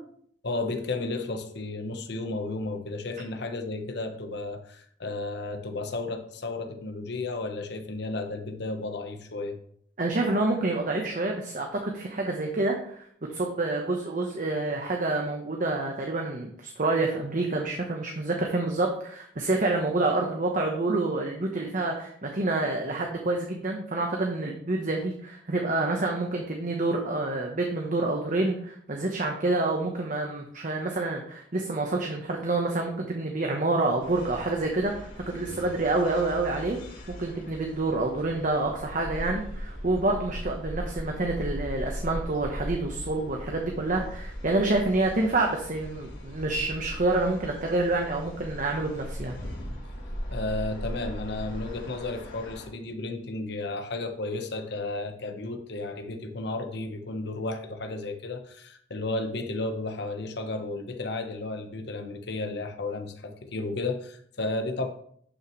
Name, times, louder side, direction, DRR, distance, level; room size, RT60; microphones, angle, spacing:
voice 1, 0.4-9.6 50.3-64.9, left 2 dB, 60° left, 6 dB, 1.0 m, -33 dB
voice 2, 10.0-36.8 37.2-49.4, right 2 dB, 40° right, 1 dB, 1.0 m, -28 dB
sound 1, 34.0-52.6, equal, 85° left, 3.9 m, -39 dB
11.5 x 6.3 x 3.1 m, 0.64 s
head